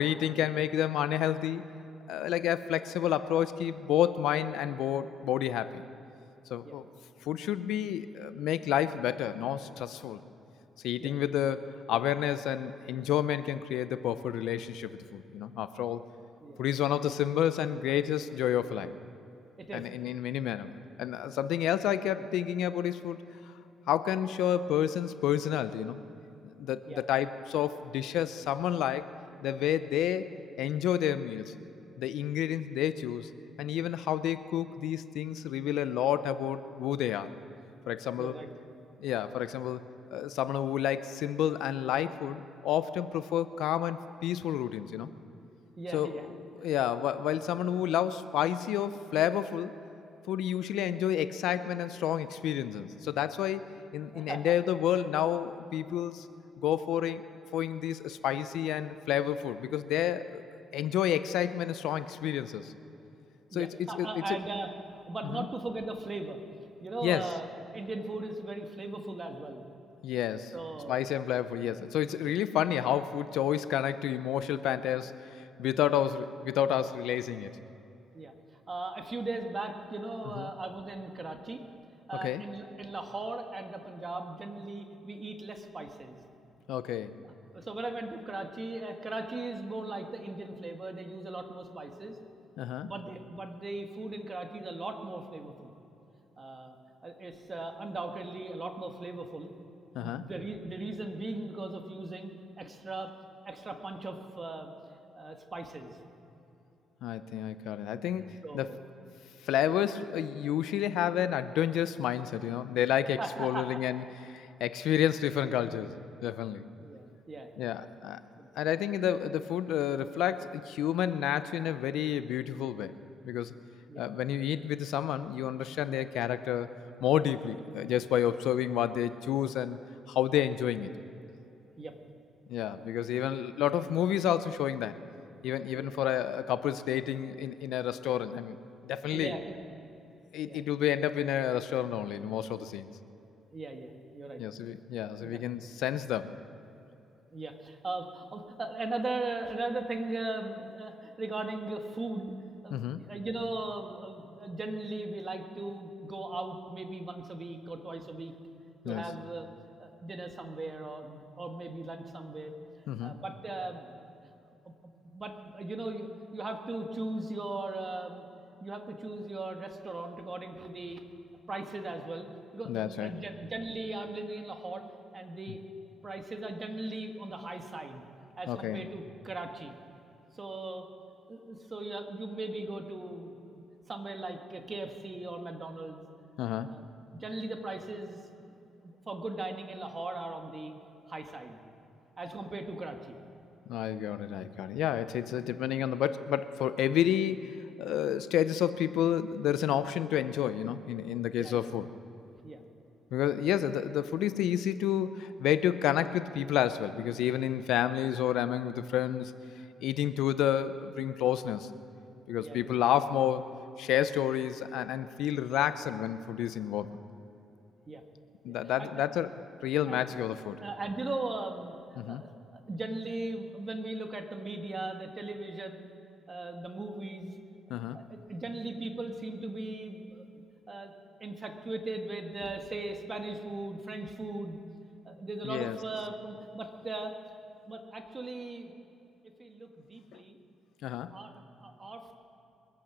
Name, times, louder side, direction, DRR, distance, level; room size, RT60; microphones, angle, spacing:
voice 1, 0.0-1.6 2.1-5.8 6.5-6.8 7.2-10.2 10.8-16.0 16.6-18.9 19.7-20.7 21.0-23.2 23.9-26.0 26.4-29.1 29.4-30.3 30.6-31.5 32.0-33.3 33.6-37.3 37.9-38.4 39.0-39.8 40.1-45.1 45.9-46.2 46.6-49.7 50.3-56.3 56.6-57.2 57.5-60.4 60.7-62.7 63.5-64.4 65.3-65.4 67.0-67.2 70.0-70.5 70.9-77.5 80.4-80.5 82.2-82.4 86.7-87.1 92.6-92.9 99.9-100.3 107.0-108.7 109.4-115.9 116.2-116.7 117.6-118.2 118.6-122.9 123.2-123.5 124.0-126.7 127.0-129.8 130.1-130.9 132.5-134.9 135.4-138.6 138.8-139.3 140.3-142.9 144.4-146.3 152.7-153.0 158.8-159.0 162.9-163.2 172.7-173.1 178.5-178.9 186.4-186.7 193.7-201.9 203.1-209.3 209.8-211.7 212.3-213.5 213.8-216.9 218.4-219.3 219.6-220.6 222.0-222.2 227.7-228.0 235.4-235.8 240.8-241.1, left 11 dB, 85° left, 13 dB, 0.6 m, -30 dB
voice 2, 45.8-46.3 46.6-46.7 54.1-54.5 55.8-55.9 63.5-64.7 65.1-66.4 66.8-69.6 70.5-71.0 75.9-76.0 78.1-78.3 78.7-81.6 82.1-86.2 87.2-92.2 92.8-95.7 96.4-96.8 97.0-99.5 100.0-102.3 102.6-103.1 103.4-104.7 105.1-106.0 108.4-108.8 113.2-113.7 116.8-117.5 118.4-118.5 123.9-124.1 131.8-131.9 132.8-132.9 135.7-135.9 139.1-139.6 140.4-140.6 143.5-144.4 145.2-145.4 147.3-152.3 152.6-158.3 158.8-159.5 159.8-162.5 163.0-164.1 164.6-164.7 165.0-168.3 168.6-171.0 171.5-172.3 172.5-174.8 175.1-175.6 176.0-178.0 178.4-179.7 180.3-180.9 181.3-183.5 183.8-186.0 186.6-186.9 187.1-188.2 188.8-190.7 191.1-191.6 192.2-193.1 201.4-201.8 202.4-202.6 212.4-212.7 217.9-218.0 218.5-219.0 219.8-220.0 220.6-221.8 222.1-225.9 226.3-227.3 227.9-230.9 231.2-234.6 235.0-237.1 237.7-238.7 239.4-240.4 241.1-242.1, right 2 dB, 30° right, 4 dB, 1.7 m, -39 dB
23.5 x 8.7 x 6.2 m, 2.9 s
cardioid pair, 90°, 0 cm